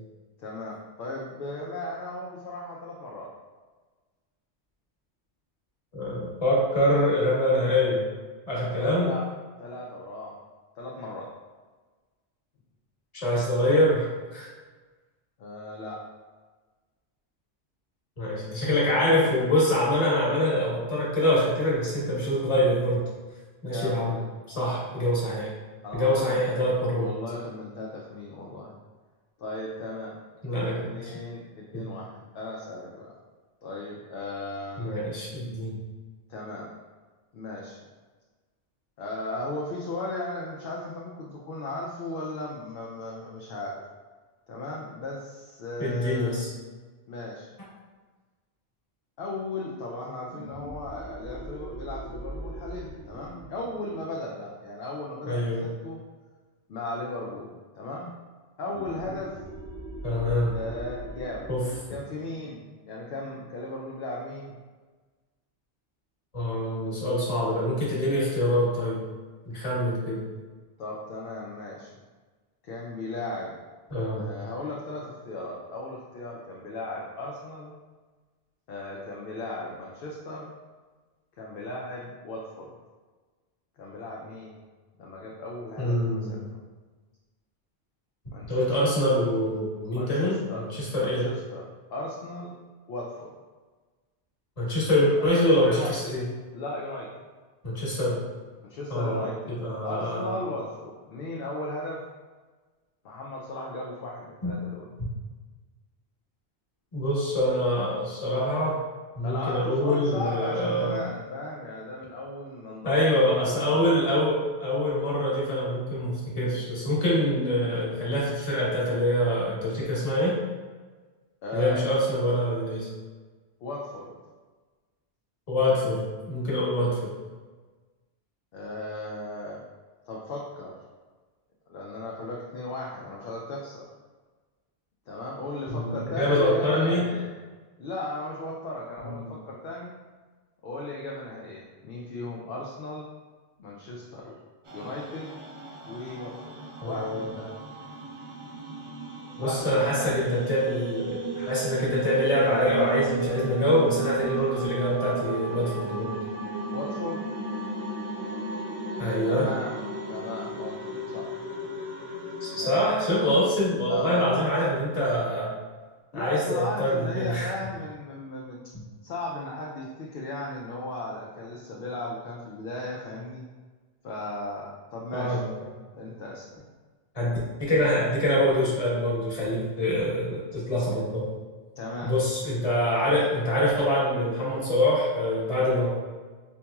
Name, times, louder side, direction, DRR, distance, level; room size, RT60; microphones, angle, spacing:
voice 1, 0.4-3.3 8.6-9.3 9.6-10.4 10.8-11.3 15.4-16.0 23.7-24.3 25.8-26.4 26.9-28.8 29.4-30.2 30.5-33.1 33.6-34.9 36.3-36.7 37.3-37.8 39.0-43.8 44.5-46.4 47.1-47.5 49.2-56.0 56.7-58.1 58.6-59.4 60.5-61.5 61.9-64.6 70.8-71.9 72.6-73.6 74.2-77.7 78.7-80.5 81.4-82.8 83.8-84.6 85.0-86.6 88.3-88.7 89.9-90.6 90.9-92.6 92.9-93.3 95.2-96.1 96.5-97.1 98.6-99.6 99.8-102.0 103.0-104.9 109.2-113.2 113.4-114.1 121.4-122.0 123.6-124.2 128.5-129.6 130.1-130.8 131.7-133.9 135.1-137.3 137.8-140.0 140.6-143.1 143.6-144.4 144.7-145.4 145.9-146.6 146.8-147.6 149.4-150.1 156.7-157.2 159.3-159.7 160.1-160.8 161.1-161.3 162.5-162.8 163.9-164.3 164.6-164.8 166.1-168.6 169.0-173.5 174.0-175.4 175.9-176.5 181.8-182.1, left 2 dB, 65° left, -3 dB, 0.7 m, -36 dB
voice 2, 5.9-8.1 8.5-9.1 13.1-14.1 14.3-14.5 18.2-23.0 23.6-24.2 24.5-25.5 25.9-27.1 30.4-31.0 31.7-31.9 34.8-35.8 45.8-46.5 55.3-55.6 60.0-60.6 61.5-61.7 66.3-69.0 69.4-70.2 73.9-74.3 85.8-86.4 88.4-91.2 94.6-96.2 97.6-98.2 98.9-100.3 104.4-104.5 106.9-108.8 109.1-111.0 112.8-120.4 121.5-122.9 125.5-127.1 135.7-137.1 139.0-139.1 146.8-147.3 149.4-156.1 159.0-159.5 162.4-165.5 166.1-167.5 168.7-168.8 175.1-175.5 177.1-181.3 182.0-185.9, left 1 dB, 35° left, -6 dB, 1.1 m, -25 dB
sound 1, 50.3-55.6 58.6-63.9, right 1 dB, 75° right, 1.4 m, -42 dB
sound 2, 144.7-162.9, right 2 dB, 55° right, 0.3 m, -34 dB
4.5 x 2.8 x 2.2 m, 1.3 s
omnidirectional pair, 1.1 m